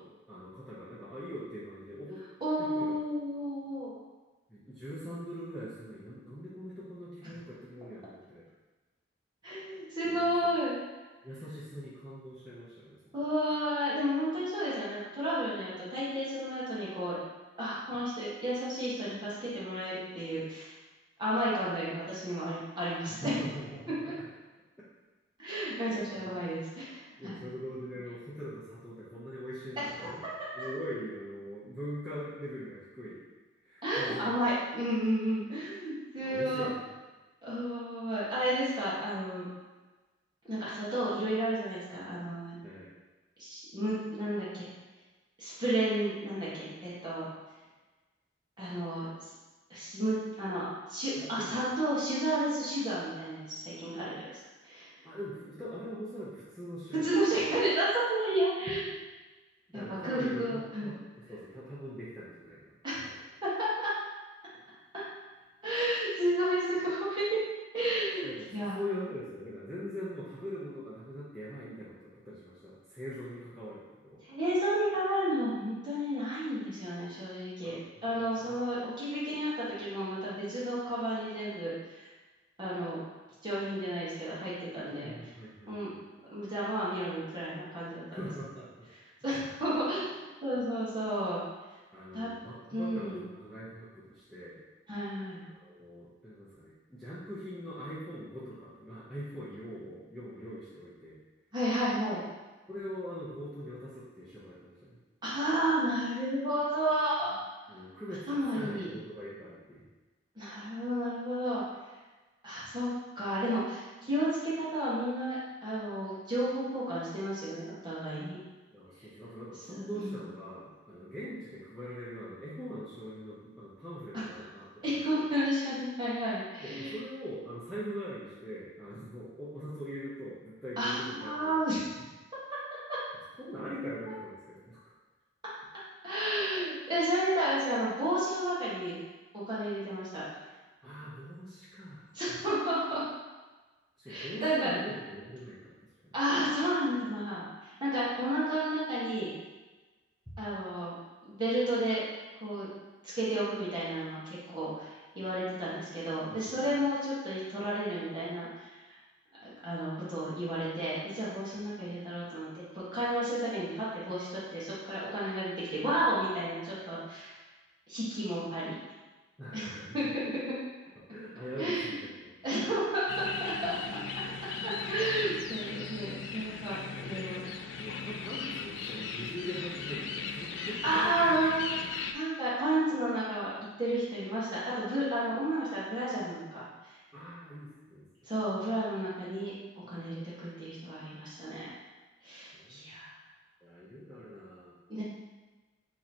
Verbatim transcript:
あの方が、なんか、あ、いいよっていう感じでおごってくれた。おー。じゅうさんドルぐらいするのにな、なんでこの人こんな機嫌よくやってくれるんやと思って、すごもうちょっとい。優しさに感動しちゃいましたね、そのう時。わー、でも本当にそうですよね。なんかトラブルのやつ、大抵その後にこう、あ、この人、優しい人に助けてもらえるっていう甘い考えが私にもあり、あります。めちゃくちゃ甘いです。でもそれと同時にあの、ホテルの砂糖ってこんなに美味しいんだっていう、すごい、あの、文化レベルが低い気づき。甘い。うんうんうん。すあ、美味しごい。い。おー、あれですか、あの、なんか砂糖いろいろあるじゃないですか。あの、はい。しむ、なんだっけ、スプレン、なんだっけ、えっと、あの、すしむ、あの、しゅ、あ、砂糖、シュガーレスシュガーみたいなやつ最近あるじゃないですか。あ、でもふ、ふたあれはおそらく普通のシュガー普通のシュですね。ガーです。あ、そうなんや。やっあの、ぱ空腹を、多分、うん。た、そうそう、た、多分できたんじゃないかなっていう。すごいすごい。なんかそ、いや、そういうあれですよね。なんか全然もう食べるものがなくなってやばいみたいなことがあったりしました。生存に関わること。映像に変わるのは本当にないんですよね、正直。あ、あの、その、置き引きにあった時もまた別のカバンに全部、あの、貴重品じゃないですけど、入ってたんで、はいはいはいうん、はい。じゃあまあ見ろよくらいな感じだったんですけど。そうそうそう。あた、の、バックうパッカーとしん。てのライフハックとして、はいはい。あの、なんですかね、ジャンク品の アイフォンファイブ とか、あ アイフォンフォー をよんを用意しておいて、はいはいはい。これをあの強盗に渡すっていう手法をやってましたね。ああ、なるほど。うん。あの、区別がつ頭いい。かない強盗がいるからっていう。なるほど、なるほど。あ、そっか。でも、気をつけ方はみんな、あの、情報交換してますよね、お互いに。あ、そうです。あとなんかす、感動したのうん。が、あの、現地で配られるあの、絵本の承認の、あのパンフレットがあったんですよ。確かに、はいはい。で、もうそれをあの財布代わりにして、あの、お、お札を入れると絶対強盗にバレないっああ、ていう。そんなんありかよと思ったんですけど。え、それで私、あの、帽子の中にお金入れてました。ああ、帽子か。確かに。確かに帽子なんか、は日本だと送れないか。確かに。ああ、そうなんだな。なんか、お腹の中に、あの、ベルトで、こう、つけておくみたいなのは結構言われてたんですけど、で、それうんうんもちょっと取られるみたいな、ああの、ことを言われて、で、じゃあ帽子の中入れたろうと思って、ぼ買い物するときにパッて帽子取って、そこからお金が出てきて、ワーオみたいな、ちょっと、引きもあり。うん。危うい瞬間が。そうそう、なんか、もう、あれ、パ、パンツの中に水入れ始めるとか、それって結構危ないですよね。ああ、なんかパンツの中は行ってる人いました。あとブ、あの、女の人はブラジャーの中。ああ、いいですね、いいですね。そう、ブラの中にお金入れてくっていう人がいましたね。いやいや、いろいろあるな。ー、ね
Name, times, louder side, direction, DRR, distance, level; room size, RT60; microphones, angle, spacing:
voice 1, 0.0-2.2 2.6-2.9 4.5-8.5 10.1-10.3 11.2-13.2 23.1-24.0 25.7-25.8 26.1-26.3 27.2-30.2 30.5-33.2 33.6-34.4 36.2-36.8 42.6-42.9 51.2-51.6 55.0-57.1 59.7-60.9 61.3-62.7 68.2-74.2 77.6-78.1 78.5-78.6 84.9-86.0 88.1-88.9 91.9-94.6 95.6-101.2 102.7-105.0 107.7-109.9 118.7-125.2 126.6-131.8 133.4-134.9 140.8-142.1 144.0-145.7 146.0-146.2 156.3-156.7 169.4-170.0 170.2-170.3 171.1-172.5 176.9-177.3 177.7-181.1 181.5-181.6 187.1-188.0 192.5-193.1 193.6-194.8, equal, ahead, -12 dB, 0.9 m, -42 dB
voice 2, 2.4-4.0 9.4-10.8 13.1-17.2 17.6-20.7 21.2-23.3 24.0-24.1 25.4-27.4 29.8-30.7 33.8-36.7 37.4-39.5 40.4-42.5 43.4-44.7 45.4-47.2 48.6-49.1 49.7-54.3 54.6-54.9 57.0-58.9 59.7-60.9 62.8-63.9 64.9-65.0 65.6-67.4 67.7-69.1 74.3-82.1 82.6-83.0 83.4-85.1 85.7-85.9 86.3-88.0 88.9-91.4 92.1-92.3 92.7-93.2 94.9-95.4 101.5-102.3 105.2-107.4 108.3-108.9 110.3-111.6 112.4-118.4 119.7-120.2 124.1-124.2 124.8-127.0 130.8-131.8 132.9-133.0 134.1-134.2 136.0-139.0 139.3-140.2 142.1-143.0 144.1-144.7 146.1-149.3 150.4-150.9 151.2-152.0 152.4-152.7 153.0-158.8 159.6-167.3 167.9-168.7 169.5-170.5 171.6-172.0 172.4-173.7 174.2-176.8 177.0-177.4 180.6-183.5 183.8-186.7 188.2-191.7 192.2-193.1 194.9-195.0, right 1 dB, 25° right, -9 dB, 1.4 m, -32 dB
sound 1, 173.1-182.1, left 6 dB, 80° left, 0.3 m, -38 dB
3.8 x 3.0 x 4.3 m, 1.2 s
head